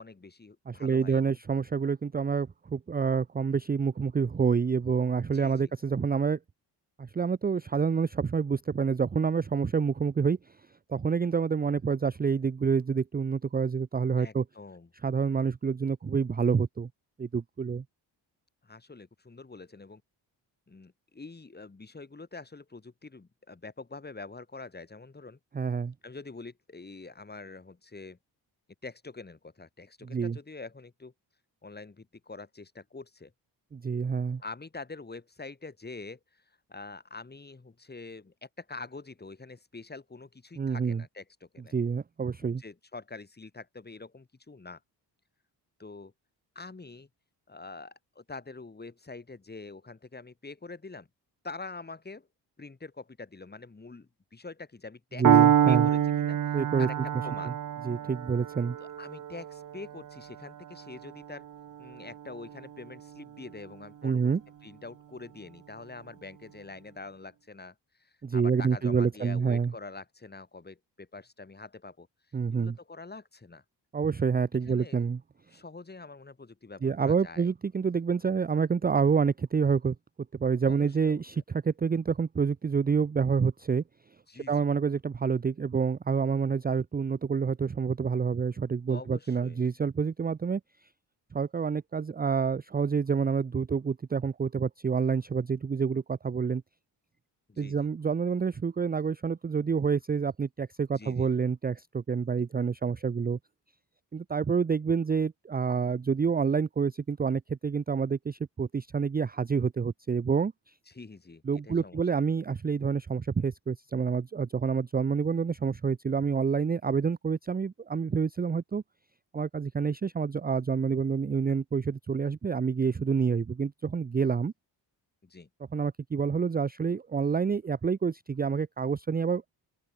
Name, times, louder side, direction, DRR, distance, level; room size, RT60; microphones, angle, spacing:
voice 1, 0.0-1.4 5.3-5.7 14.2-14.9 18.6-20.0 20.7-25.4 26.0-28.2 28.8-31.1 31.6-33.3 34.4-41.7 42.4-44.8 45.8-46.1 46.6-47.1 47.5-51.1 51.4-52.3 52.6-55.2 55.7-57.0 57.2-57.5 58.8-61.5 61.8-64.3 64.6-72.1 72.5-73.6 74.7-75.1 75.5-77.5 80.7-81.4 84.3-84.7 88.9-89.6 97.5-97.9 100.9-101.4 110.9-112.0 125.2-125.5, left 3 dB, 20° left, 3.8 m, -45 dB
voice 2, 0.7-6.4 7.0-10.6 10.9-14.4 15.0-16.9 17.2-17.8 25.5-25.9 30.0-30.4 33.7-34.4 40.6-41.0 41.7-42.6 55.2-55.9 56.5-56.9 57.8-58.8 64.0-64.4 68.2-69.7 72.3-72.8 73.9-75.2 76.8-80.0 80.4-83.8 84.3-90.6 91.3-96.6 97.6-103.4 104.1-110.5 111.5-118.8 119.3-124.5 125.7-129.4, right 6 dB, 20° right, 0.5 m, -28 dB
Piano, 55.2-63.2, right 10 dB, 45° right, 0.8 m, -27 dB
open air
cardioid pair, 110°, 43 cm